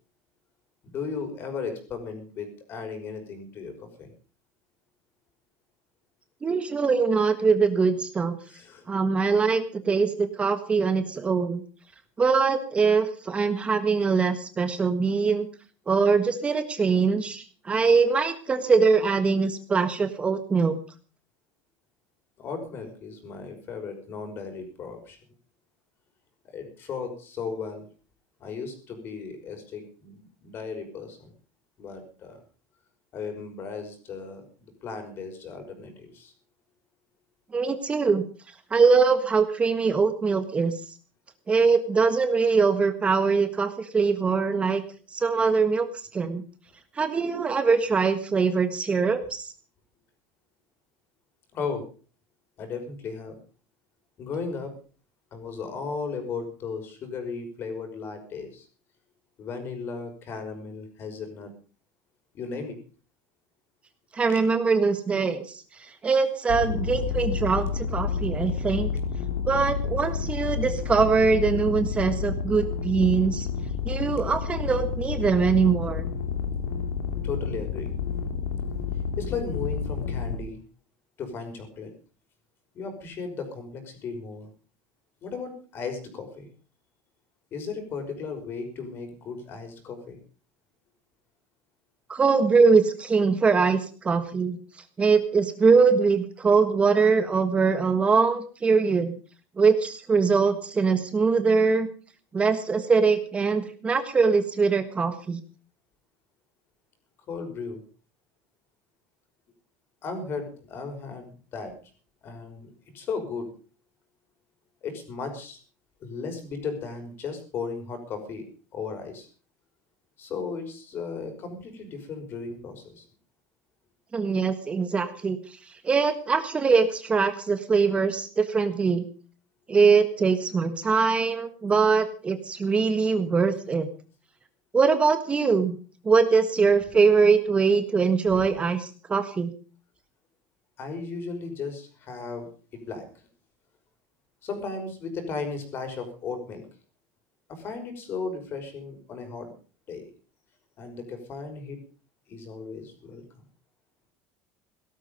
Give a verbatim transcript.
Do you ever experiment with adding anything to your coffee? Usually not with the good stuff. Um, I like to taste the coffee on its own. But if I'm having a less special bean or just need a change, I might consider adding a splash of oat milk. Oat milk is my favorite non dairy option. It froths so well. I used to be a strict dairy person, but uh, I've embraced uh, the plant based alternatives. Me too. I love how creamy oat milk is. It doesn't really overpower the coffee flavor like some other milks can. Have you ever tried flavored syrups? Oh, I definitely have. Growing up, I was all about those sugary flavored lattes, vanilla, caramel, hazelnut, you name it. I remember those days. It's a gateway drug to coffee, I think. But once you discover the nuances of good beans, you often don't need them anymore. Totally agree. It's like moving from candy to fine chocolate. You appreciate the complexity more. What about iced coffee? Is there a particular way to make good iced coffee? Cold brew is king for iced coffee. It is brewed with cold water over a long period, which results in a smoother, less acidic, and naturally sweeter coffee. Cold brew. I've heard I've had that and it's so good. It's much less bitter than just pouring hot coffee over ice. So it's a completely different brewing process. Mm, yes, exactly. It actually extracts the flavors differently. It takes more time, but it's really worth it. What about you? What is your favorite way to enjoy iced coffee? I usually just have it black, sometimes with a tiny splash of oat milk. I find it so refreshing on a hot day, and the caffeine hit is always welcome.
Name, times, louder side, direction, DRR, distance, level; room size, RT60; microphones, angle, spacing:
voice 1, 0.8-4.1 8.5-8.9 9.9-10.0 22.4-25.2 26.4-27.8 28.4-31.3 31.8-32.4 33.1-36.3 51.5-51.9 52.6-53.4 54.2-54.7 55.3-58.7 59.4-61.5 62.3-62.8 64.3-64.4 77.2-77.9 79.2-80.6 81.2-81.9 82.7-84.5 85.2-86.5 87.5-90.2 107.3-107.8 110.0-111.8 112.2-113.5 114.8-115.6 116.0-118.5 118.7-119.3 120.2-123.0 140.8-143.1 144.4-146.7 147.5-149.5 149.9-150.1 150.8-151.8 152.3-153.2, left 5 dB, 40° left, 7 dB, 5.6 m, -36 dB
voice 2, 6.4-8.4 8.9-11.6 12.2-15.5 15.9-20.8 37.5-38.2 38.7-40.8 41.5-44.8 45.1-45.9 46.1-46.4 46.9-49.5 64.1-68.9 69.5-73.5 73.8-76.0 92.1-94.6 95.0-99.2 99.6-101.9 102.3-105.4 124.1-125.6 125.8-129.0 129.7-133.9 134.7-135.8 136.0-139.5, right 5 dB, 20° right, 9 dB, 1.5 m, -22 dB
sound 1, 66.5-80.4, left 6 dB, 90° left, 2.8 m, -30 dB
17.5 x 12.5 x 5.3 m, 0.39 s
supercardioid pair, 130°, 6 cm